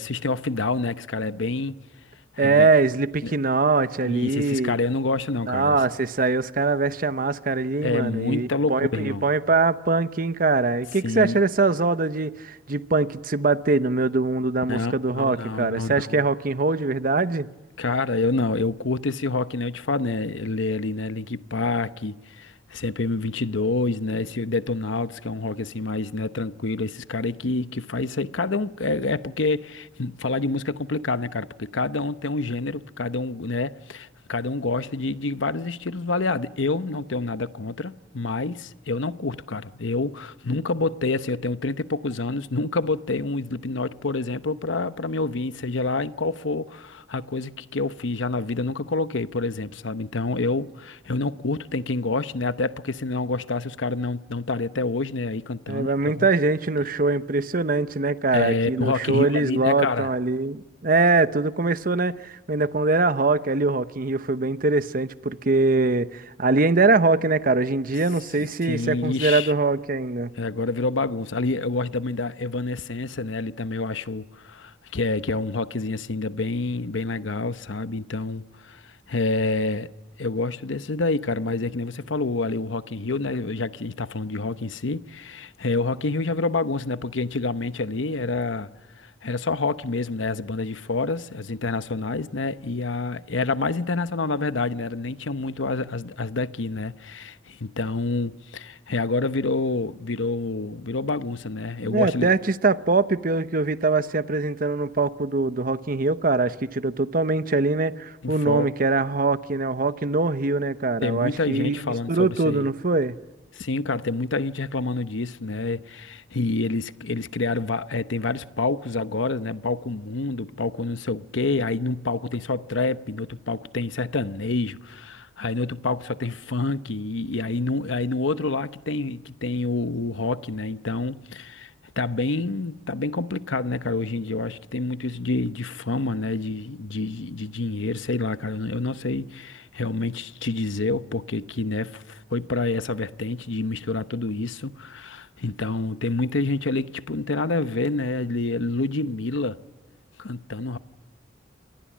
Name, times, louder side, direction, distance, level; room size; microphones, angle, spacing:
voice 1, 0.0-1.8 2.3-2.7 3.2-3.3 4.0-5.8 7.8-9.2 11.0-11.4 14.7-16.2 17.8-56.3 58.3-60.1 68.4-69.5 70.4-79.9 80.2-88.7 89.0-102.3 108.2-108.7 111.0-112.7 113.5-131.7 132.0-149.6 150.2-150.8, left 3 dB, 85° left, 0.9 m, -27 dB
voice 2, 2.4-4.8 5.5-17.5 55.7-70.3 101.8-113.2, right 3 dB, 45° right, 0.9 m, -23 dB
29.0 x 24.0 x 7.4 m
head